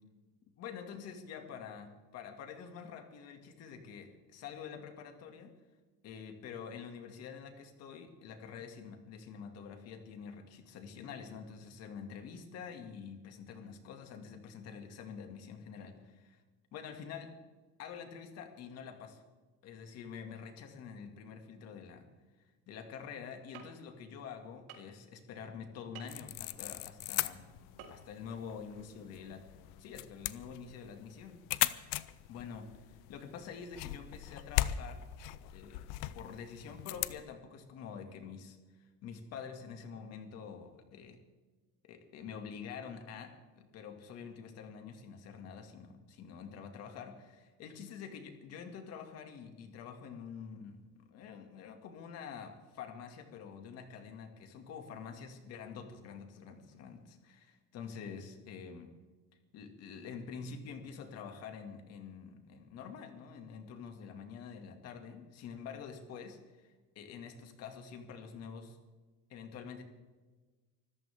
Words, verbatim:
Bueno, entonces ya para, para, para irnos más rápido, el chiste es de que salgo de la preparatoria, eh, pero en la universidad en la que estoy, la carrera de, cinema- de cinematografía tiene requisitos adicionales, ¿no? Entonces hacer una entrevista y presentar unas cosas antes de presentar el examen de admisión general. Bueno, al final hago la entrevista y no la paso. Es decir, me, me rechazan en el primer filtro de la, de la carrera y entonces lo que yo hago es esperarme todo un año hasta, hasta, hasta el nuevo inicio de la, sí, hasta el nuevo inicio de la admisión. Bueno, lo que pasa ahí es de que yo empecé a trabajar eh, por decisión propia, tampoco es como de que mis, mis padres en ese momento eh, eh, me obligaron a, pero pues obviamente iba a estar un año sin hacer nada si no, si no entraba a trabajar. El chiste es de que yo, yo entro a trabajar y, y trabajo en un, era, era como una farmacia, pero de una cadena que son como farmacias grandotas, grandotas, grandotas, grandes. Entonces, eh, en principio empiezo a trabajar en, en- en normal, ¿no? En, en turnos de la mañana, de la tarde. Sin embargo, después, eh, en estos casos, siempre los nuevos eventualmente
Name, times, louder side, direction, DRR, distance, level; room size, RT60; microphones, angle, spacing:
voice 1, 0.6-5.5 6.0-16.4 16.7-17.3 17.8-19.2 19.6-22.1 22.7-27.4 27.9-29.4 29.8-31.4 32.3-35.1 35.5-35.8 36.1-41.2 41.8-47.2 47.6-58.9 59.5-68.8 69.3-69.8, left 6 dB, 45° left, 5 dB, 2.3 m, -47 dB
sound 1, 23.5-23.7 24.7-25.0 26.0-26.2 27.8-27.9 28.3-28.4, right 8 dB, 70° right, 3.7 m, -49 dB
sound 2, 26.1-37.2, left 15 dB, 60° left, 0.7 m, -39 dB
25.0 x 14.0 x 3.7 m, 1.3 s
cardioid pair, 165°, 37 cm